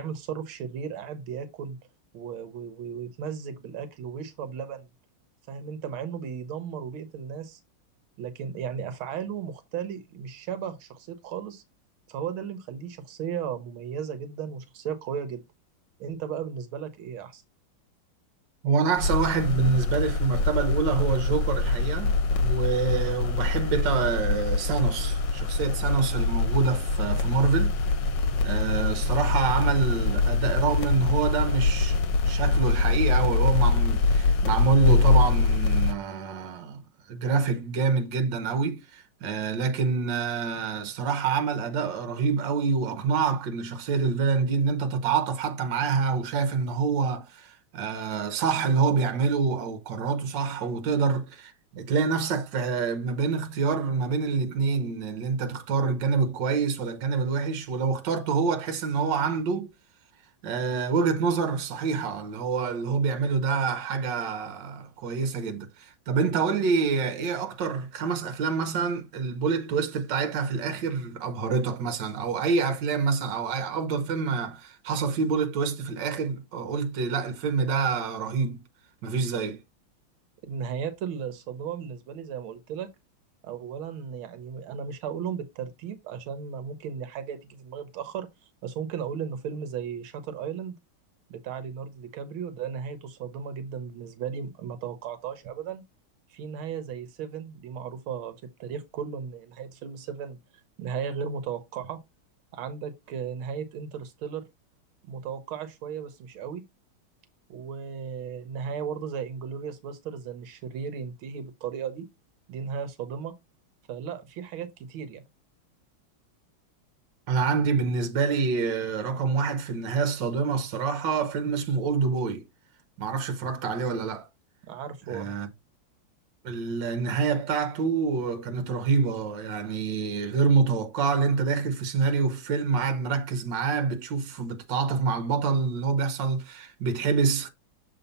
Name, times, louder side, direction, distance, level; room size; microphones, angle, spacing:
voice 1, 0.0-1.8 2.1-4.9 5.5-7.6 8.2-11.6 12.1-15.4 16.0-17.4 80.4-82.9 83.4-90.7 91.3-95.8 96.3-100.4 100.8-102.0 102.5-104.4 105.0-106.6 107.5-112.1 112.5-113.3 113.9-115.2 124.7-125.3, right 7 dB, 85° right, 1.7 m, -35 dB
voice 2, 18.6-27.7 28.4-36.8 37.1-59.7 60.4-78.6 79.0-79.6 117.3-122.4 123.0-124.3 125.1-125.5 126.4-137.5, right 5 dB, 65° right, 1.7 m, -26 dB
sound 1, 19.0-35.9, left 3 dB, 65° left, 1.4 m, -24 dB
6.8 x 3.7 x 4.0 m
omnidirectional pair, 2.2 m